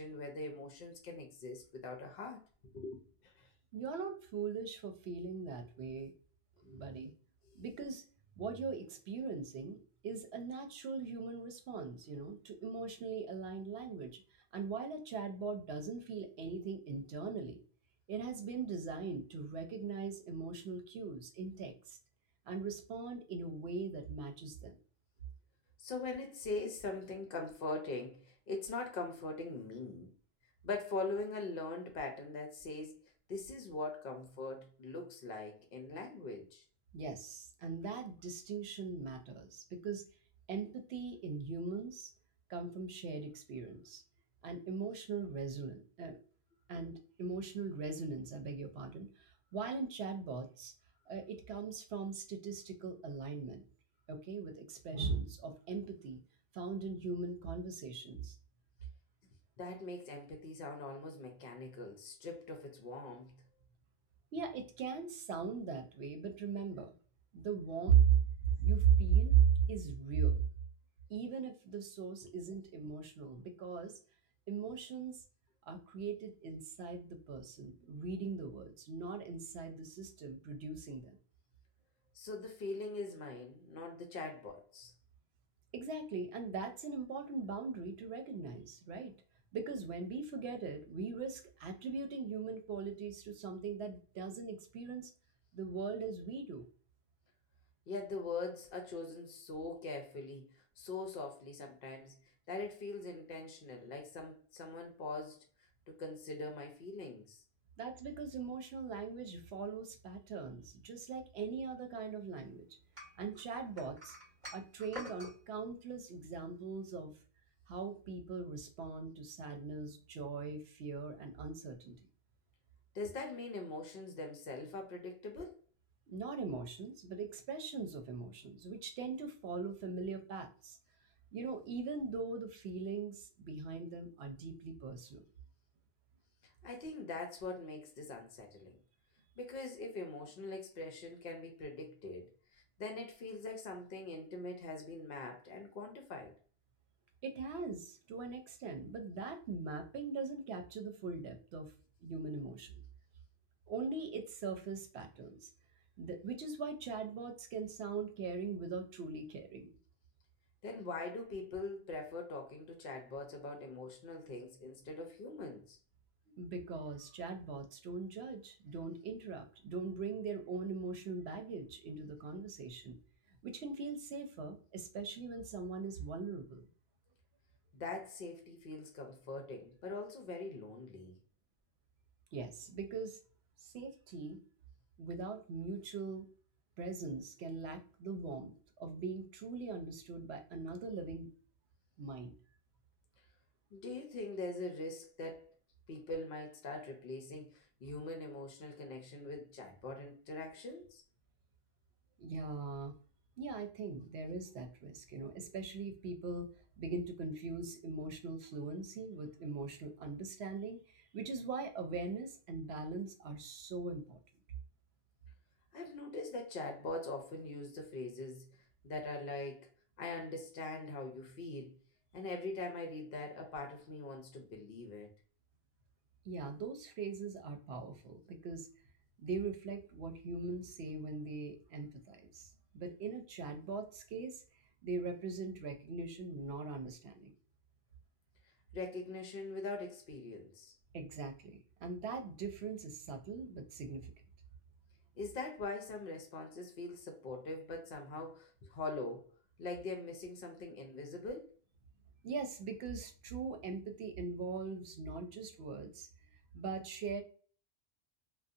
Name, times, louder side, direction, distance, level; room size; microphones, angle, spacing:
voice 1, 0.0-2.4 2.7-3.5 6.6-6.9 25.8-30.1 30.6-33.0 33.3-36.6 59.6-63.3 82.1-84.9 97.9-102.2 102.5-105.4 105.9-107.4 122.9-125.6 136.4-138.8 139.4-142.3 142.5-146.3 160.6-165.8 177.7-181.2 193.7-195.5 195.9-201.0 215.7-218.5 218.8-219.7 220.0-221.8 222.1-225.1 238.7-240.7 245.2-251.5, left 3 dB, 65° left, 0.7 m, -43 dB
voice 2, 3.7-6.1 6.6-7.1 7.6-8.0 8.4-14.2 14.5-17.6 18.1-22.0 22.5-24.8 36.9-40.0 40.5-42.1 42.5-44.0 44.4-46.2 46.7-50.7 51.1-53.6 54.1-56.2 56.5-58.4 64.3-67.0 67.3-68.1 68.6-69.4 69.7-70.4 71.1-74.0 74.5-75.2 75.7-81.2 85.7-89.1 89.5-95.1 95.5-96.6 107.8-112.7 113.2-114.2 114.5-117.1 117.7-122.0 126.1-130.8 131.3-135.2 147.2-151.7 152.0-152.8 153.7-155.5 156.0-159.7 166.4-173.0 173.4-176.7 182.3-183.2 183.6-184.4 185.0-186.3 186.8-191.3 192.0-192.3 202.2-202.9 203.4-206.5 206.8-214.2 226.3-228.7 229.2-234.4 234.8-237.3 240.9-244.1 252.2-256.1 256.5-257.2, right 5 dB, 75° right, 0.8 m, -40 dB
sound 1, 113.0-115.4, left 1 dB, 20° right, 1.4 m, -48 dB
2.6 x 2.1 x 2.4 m
omnidirectional pair, 1.1 m